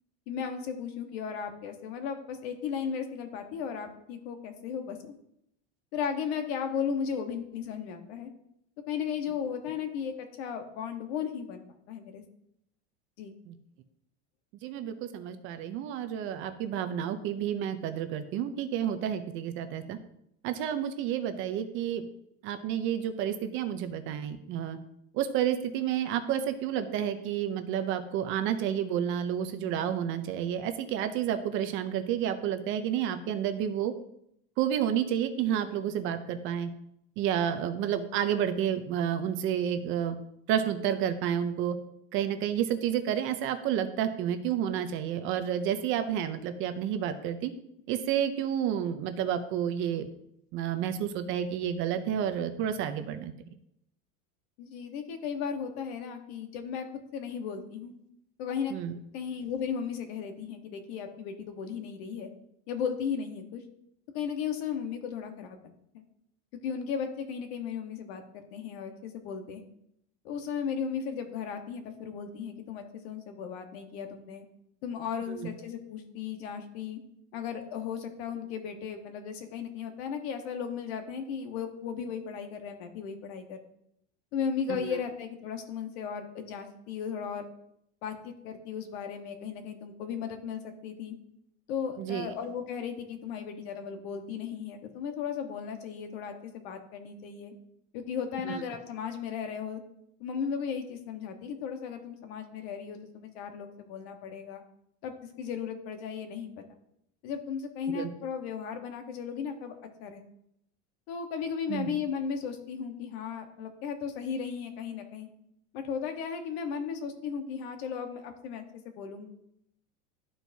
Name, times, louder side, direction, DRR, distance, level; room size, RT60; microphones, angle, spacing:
voice 1, 0.3-5.2 5.9-8.3 8.9-11.6 11.9-12.2 13.2-13.4 54.6-56.8 57.1-57.9 58.4-58.7 59.1-62.3 62.7-63.6 64.1-65.6 65.9-66.0 66.6-69.6 70.2-74.4 74.8-77.0 77.3-83.6 84.3-87.5 88.0-91.2 91.7-97.5 97.9-99.8 100.2-104.6 105.0-105.1 105.4-106.5 107.2-109.7 110.0-110.2 111.1-115.3 115.7-119.4, left 7 dB, 65° left, 6 dB, 1.2 m, -35 dB
voice 2, 14.6-20.0 20.4-22.0 22.4-24.8 25.1-33.9 34.6-36.7 37.2-40.2 40.5-41.8 42.1-47.5 47.9-50.1 50.5-53.3 58.7-58.9 75.3-75.5 84.8-84.9 92.0-92.3 98.5-98.6 107.9-108.1 111.7-111.9, right 9 dB, 35° right, 9 dB, 0.5 m, -30 dB
12.5 x 4.6 x 2.7 m, 0.76 s
supercardioid pair, 160°, 34 cm